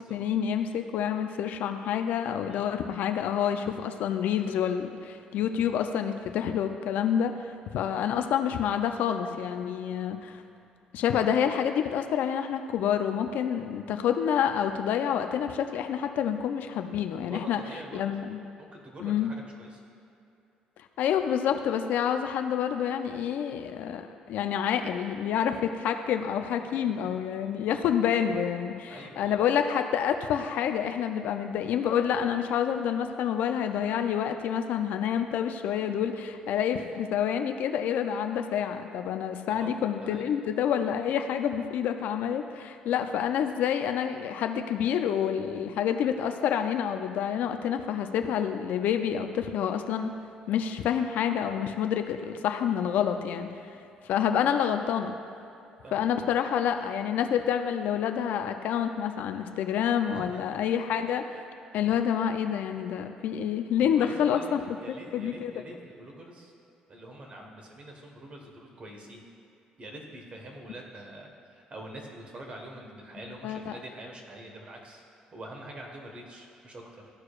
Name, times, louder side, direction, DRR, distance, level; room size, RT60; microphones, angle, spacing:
voice 1, 0.1-10.4 10.9-17.6 17.9-18.4 19.0-19.3 21.0-50.1 50.5-53.5 54.0-55.1 55.9-61.4 61.7-64.8 65.1-65.6 73.4-73.7, left 8 dB, 75° left, 7 dB, 0.5 m, -28 dB
voice 2, 17.2-18.0 18.6-19.8 23.8-24.0 26.6-26.8 28.9-29.4 39.5-40.3 55.8-56.1 60.1-60.4 61.5-61.8 63.9-66.5 66.9-69.3 69.8-75.0 75.3-77.1, right 1 dB, 40° right, 1 dB, 1.4 m, -45 dB
14.0 x 4.7 x 2.4 m, 2.7 s
supercardioid pair, 75°, 3 cm